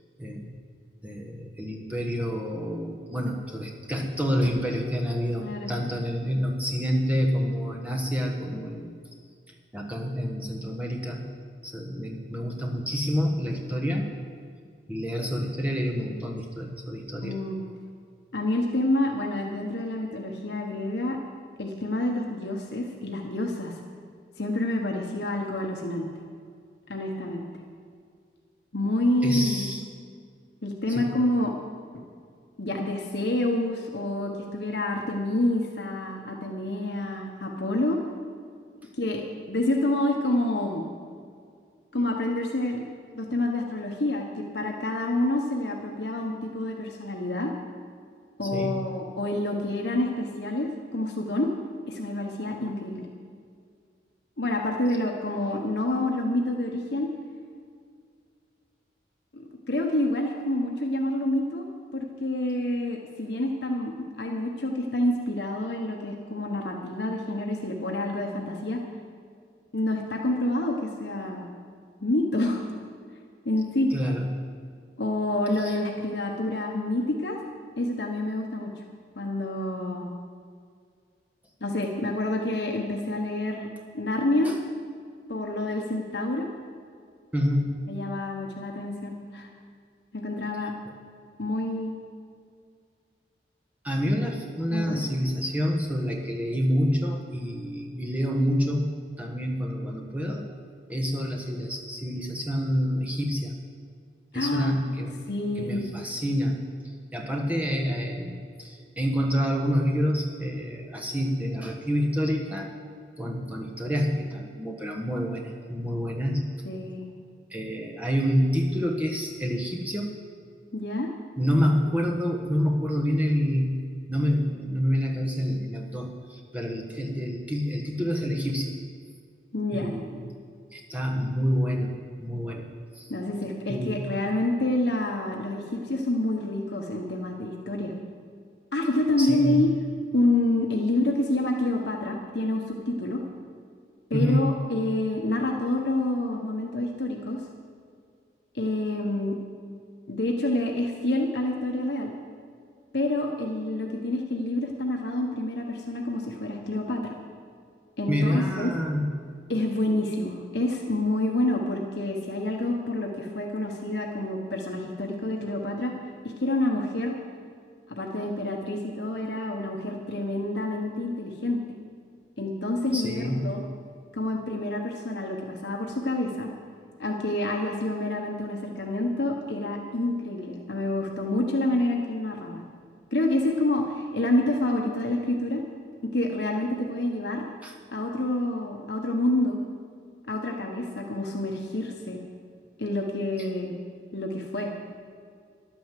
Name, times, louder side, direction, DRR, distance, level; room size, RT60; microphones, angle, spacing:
voice 1, 0.2-0.5 1.0-8.9 9.7-11.2 11.6-14.1 14.9-17.4 29.2-29.8 30.9-31.1 48.5-48.7 73.9-74.3 75.6-75.8 84.4-84.5 87.3-87.7 93.8-98.9 99.2-100.5 100.9-103.6 104.3-105.2 105.6-106.6 107.1-112.7 113.2-116.5 117.5-120.1 121.4-123.8 124.1-128.7 129.7-130.3 130.7-132.7 132.9-133.1 133.7-134.1 139.2-139.6 144.1-144.6 158.1-159.1 172.9-173.5 187.6-187.7 193.4-193.5, equal, 10° right, 0 dB, 1.3 m, -28 dB
voice 2, 17.2-17.6 18.3-21.2 21.6-23.7 24.4-26.1 26.9-27.5 28.7-29.7 30.6-31.5 31.9-32.0 32.6-38.0 38.9-39.2 39.5-40.8 41.9-42.8 43.1-47.5 48.4-51.5 51.9-53.1 54.4-57.1 59.3-61.7 61.9-68.8 69.7-71.5 72.0-72.6 73.4-73.9 75.0-77.4 77.8-78.7 79.1-80.1 81.6-83.7 83.9-84.5 85.3-86.5 87.9-89.5 90.1-90.7 91.4-91.9 94.7-95.0 104.3-104.7 105.3-105.8 116.6-117.0 120.7-121.1 129.5-129.9 133.1-137.9 138.7-139.7 140.1-143.2 144.1-147.4 148.5-149.4 150.1-152.1 152.9-157.1 158.0-158.7 159.5-165.9 166.4-167.1 167.9-171.6 172.4-173.6 174.1-176.5 177.0-182.6 183.1-185.6 186.0-187.5 187.9-189.6 190.3-192.2 192.8-193.7 194.1-194.7, left 1 dB, 65° left, 1 dB, 1.1 m, -28 dB
11.0 x 9.4 x 7.5 m, 2.2 s
head